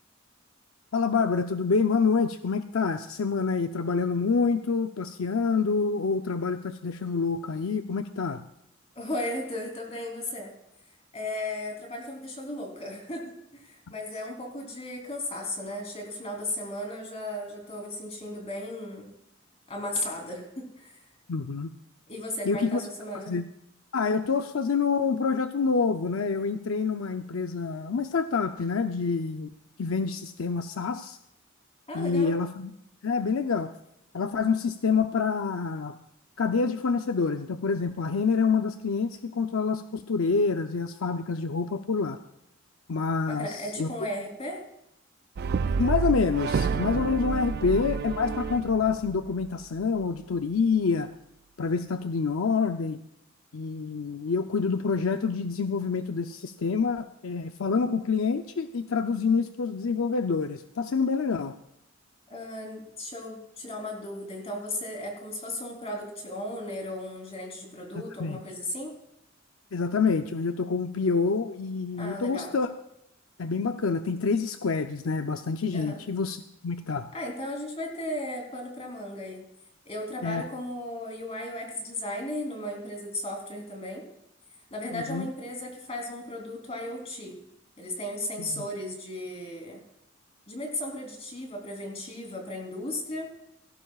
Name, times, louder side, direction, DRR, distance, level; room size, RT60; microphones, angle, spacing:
voice 1, 0.9-8.4 21.3-21.7 22.4-22.8 23.3-23.4 23.9-29.5 29.8-31.2 31.9-32.7 33.0-33.7 34.1-36.0 36.4-42.2 42.9-43.9 45.8-51.1 51.6-53.0 53.5-61.6 68.2-68.4 69.7-72.7 73.4-77.1 80.2-80.4 84.9-85.3 88.4-88.6, left 5 dB, 75° left, 7 dB, 0.6 m, -27 dB
voice 2, 9.0-10.5 11.1-19.1 19.7-21.0 22.1-23.4 31.9-32.3 43.3-44.7 62.3-68.9 72.0-72.5 75.7-76.0 77.1-79.4 79.9-84.1 84.7-87.4 87.8-89.8 90.5-93.3, left 1 dB, 30° left, 1 dB, 3.5 m, -35 dB
Brass instrument, 45.4-49.6, right 5 dB, 50° right, 0.3 m, -29 dB
18.0 x 16.0 x 2.4 m, 0.80 s
head